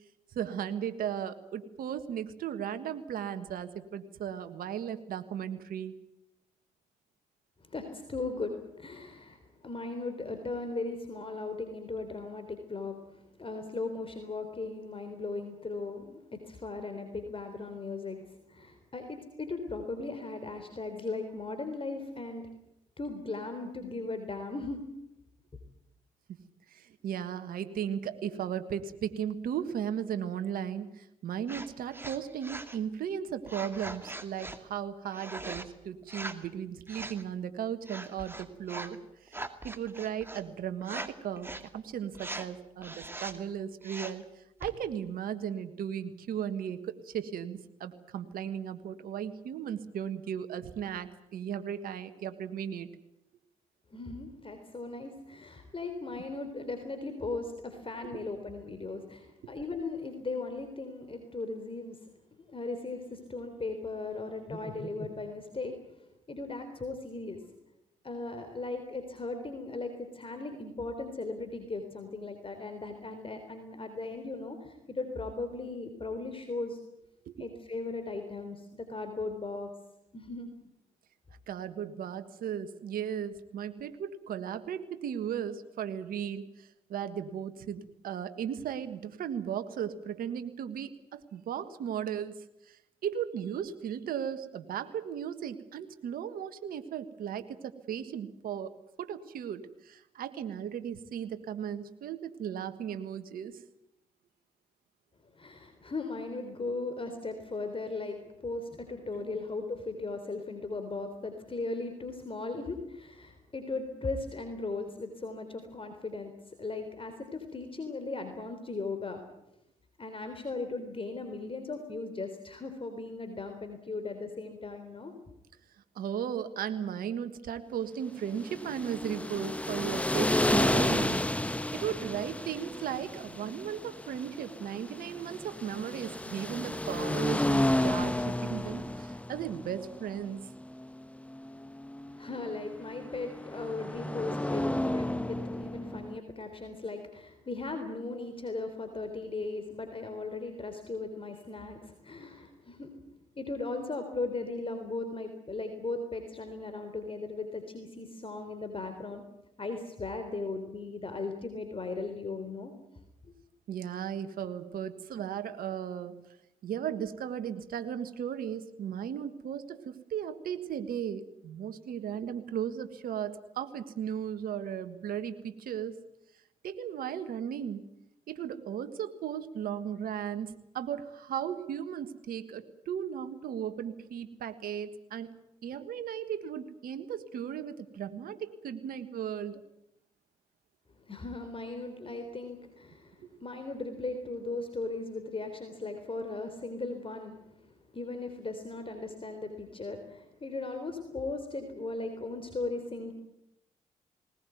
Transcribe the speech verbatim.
So and it uh, would pose next to random plants as if it's a wildlife documentary. That's too good. Mine would uh, turn very small outing into a dramatic vlog. Uh, slow motion walking, mind blowing through its fur and epic background music. Uh, it's, it would probably add hashtags like modern life and too glam to give a damn. Yeah, I think if our pets became too famous and online, mine would start posting influencer problems like how hard it is to choose between sleeping on the couch and or the floor. It would write a dramatic uh, caption such as uh, "The struggle is real." I can imagine it doing Q and A sessions, uh, complaining about why humans don't give us snacks every time, every minute. Mhm, that's so nice. Like mine would definitely post a fan mail opening videos, uh, even if they only think it to receives uh, receives a stone paper or a toy delivered by mistake. It would act so serious, uh, like it's hurting, like it's handling important celebrity gifts, something like that. And that and and at the end, you know, it would probably proudly shows its favorite items, the cardboard box. Cardboard boxes. Yes, my pet would collaborate with yours for a reel where they both sit uh, inside different boxes pretending to be as box models. It would use filters, a background music, and slow motion effect like it's a fashion po- photo shoot. I can already see the comments filled with laughing emojis. Mine would go a step further, like post a tutorial how to fit yourself into a box that's clearly too small. It would twist and rolls with so much of confidence, like as if teaching really advanced yoga. And I'm sure it would gain a millions of views just for being a dumb and cute at the same time, no? Oh, and mine would start posting friendship anniversary posts for everyone to see. It would write things like one month of friendship, ninety-nine months of memories, even the publisher would start treating them as their best friends. Like my pet uh, would be posting with even funnier captions like, "We have known each other for thirty days, but I already trust you with my snacks." It would also upload the reel of both my like both pets running around together with a cheesy song in the background. I swear they would be the ultimate viral duo, you know. Yeah, if our pets were uh, ever discovered Instagram stories, mine would post fifty updates a day, mostly random close up shots of its nose or uh, blurry pictures taken while running. It would also post long rants about how humans take uh, too long to open treat packets, and every night it would end the story with a dramatic goodnight world. Mine would, I think, mine would reply to those stories with reactions like for a single one, even if does not understand the picture. It would almost post it or like own story sing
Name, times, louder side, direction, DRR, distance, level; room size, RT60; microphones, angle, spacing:
voice 1, 0.3-5.9 26.7-39.0 39.2-41.5 41.7-44.2 44.6-52.9 58.0-58.2 59.4-59.5 77.2-77.5 81.5-92.3 92.7-98.7 99.0-103.6 109.2-109.4 125.9-131.3 131.7-140.5 163.7-166.2 166.6-175.9 176.6-177.8 178.3-185.3 185.6-189.6 193.2-193.3, right 9 dB, 70° right, 9 dB, 1.6 m, -36 dB
voice 2, 7.6-22.5 23.0-24.8 53.9-62.0 62.4-65.8 66.3-67.5 68.0-76.8 77.4-79.7 80.1-80.5 105.3-119.2 120.0-125.1 142.2-152.9 153.4-159.2 159.6-162.7 163.2-163.3 191.0-203.1, left 3 dB, 35° left, 7 dB, 3.8 m, -38 dB
sound 1, 31.5-31.7 31.9-32.8 33.5-34.6 35.1-35.7 36.0-36.5 36.9-37.2 37.8-39.0 39.3-40.4 40.8-41.1 41.4-41.7 42.1-42.5 42.8-43.4 43.8-44.2 44.6-44.8, right 2 dB, 15° right, 2.4 m, -41 dB
sound 2, 128.3-146.2, left 1 dB, 10° left, 1.2 m, -32 dB
20.0 x 19.5 x 9.3 m, 0.83 s
hypercardioid pair, 45°, 15 cm